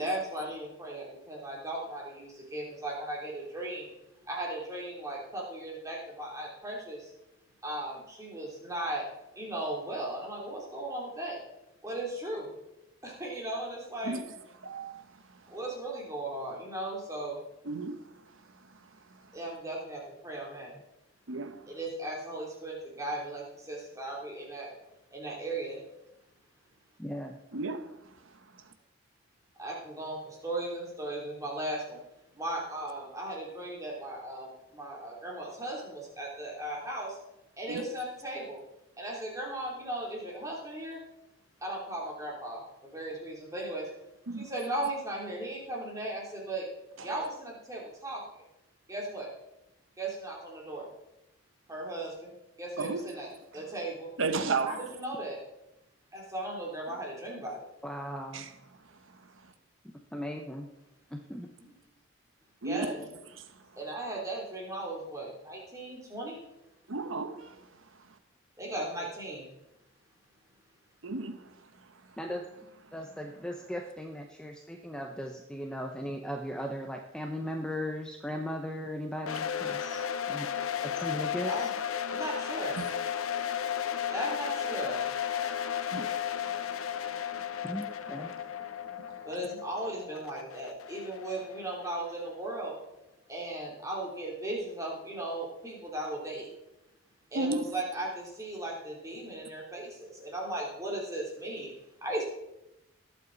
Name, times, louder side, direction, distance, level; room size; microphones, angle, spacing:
voice 1, 0.0-3.9 4.3-7.1 7.6-9.1 9.3-11.4 11.8-12.5 13.0-14.2 15.5-17.4 19.3-20.7 21.7-24.7 25.1-25.8 29.6-32.0 32.3-37.2 37.6-38.6 39.0-41.0 41.6-43.9 44.3-46.7 47.0-48.4 48.9-49.3 50.0-50.9 51.7-52.3 52.6-54.1 54.5-55.4 56.1-57.7 62.6-63.0 63.8-66.4 68.6-69.5 81.5-81.7 82.1-82.8 84.1-85.0 89.2-92.8 93.3-96.5 97.3-101.7 102.0-102.2, right 1 dB, 15° right, 3.1 m, -37 dB
voice 2, 14.6-14.9 17.7-18.0 21.3-21.7 27.5-27.9 37.7-37.8 44.3-44.5 52.8-53.0 54.2-54.8 58.3-58.5 62.6-62.9 66.9-67.6 71.0-71.4 82.8-82.9 85.9-86.1 87.0-87.2 97.3-97.6, right 3 dB, 70° right, 1.0 m, -33 dB
voice 3, 27.0-27.4 57.8-58.5 60.1-60.7 61.1-61.5 72.2-72.5 72.9-80.0 80.3-80.5 81.0-81.5 87.6-88.3, equal, 5° left, 0.7 m, -37 dB
sound 1, 79.3-92.1, left 9 dB, 85° left, 0.8 m, -34 dB
19.5 x 8.3 x 4.0 m
head